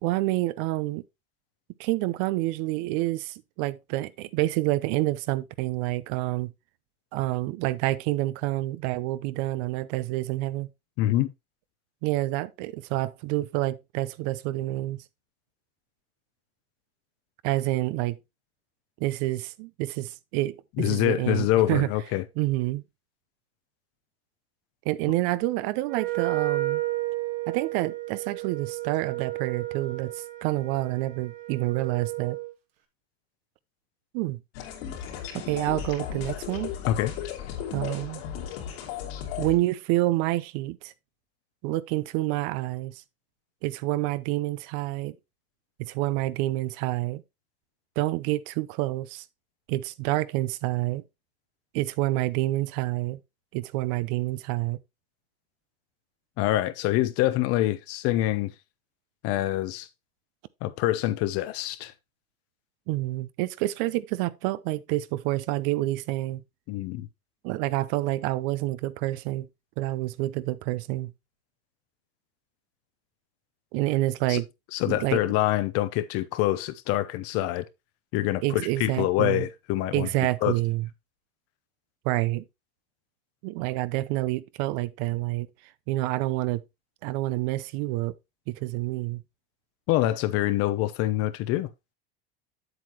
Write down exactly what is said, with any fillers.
Well, I mean, um, Kingdom Come usually is like the basically like the end of something, like um um like thy kingdom come, thy will be done on earth as it is in heaven. Hmm. Yeah, that so I do feel like that's what that's what it means. As in like this is this is it. This This is is the it. This is end. over. Okay. hmm And and then I do li- I do like the um I think that that's actually the start of that prayer too. That's kind of wild. I never even realized that. Hmm. Okay, I'll go with the next one. Okay. Um, when you feel my heat, look into my eyes. It's where my demons hide. It's where my demons hide. Don't get too close. It's dark inside. It's where my demons hide. It's where my demons hide. All right. So he's definitely singing as a person possessed. Mhm. It's it's crazy because I felt like this before, so I get what he's saying. Mm. Li- Like I felt like I wasn't a good person, but I was with a good person, and and it's So, like so that third like line, don't get too close. It's dark inside. You're going to ex push people exactly, away who might want to be close to you. exactly right. Like I definitely felt like that. Like you know, I don't want to I don't want to mess you up because of me. Well, that's a very noble thing, though, to do.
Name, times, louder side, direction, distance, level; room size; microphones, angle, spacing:
voice 1, 0.0-1.0 1.8-6.5 7.1-10.7 12.0-15.0 17.4-18.2 19.0-21.9 22.4-22.8 24.8-26.8 27.5-32.4 34.1-34.4 35.3-36.7 37.7-38.2 39.4-40.9 41.6-43.0 43.6-45.2 45.8-47.2 48.0-49.2 49.7-51.0 51.7-53.2 53.5-54.8 62.9-66.4 67.4-69.5 69.8-71.1 73.7-74.5 74.9-75.2 78.4-79.5 79.9-80.9 82.0-82.4 83.4-85.5 85.9-86.6 87.0-88.1 88.5-89.2, right 18 dB, 55° right, 0.6 m, -28 dB
voice 2, 11.0-11.3 20.8-22.2 36.9-37.1 56.4-58.5 59.2-59.9 60.6-61.9 66.7-67.1 74.3-74.4 74.7-77.6 78.1-80.1 80.4-80.5 89.9-91.7, left 15 dB, 50° left, 0.8 m, -25 dB
Wind instrument woodwind instrument, 25.8-32.5, right 17 dB, 70° right, 1.9 m, -32 dB
sound 1, 34.5-39.6, left 9 dB, 70° left, 2.9 m, -35 dB
8.0 x 7.6 x 3.0 m
supercardioid pair, 120°, 31 cm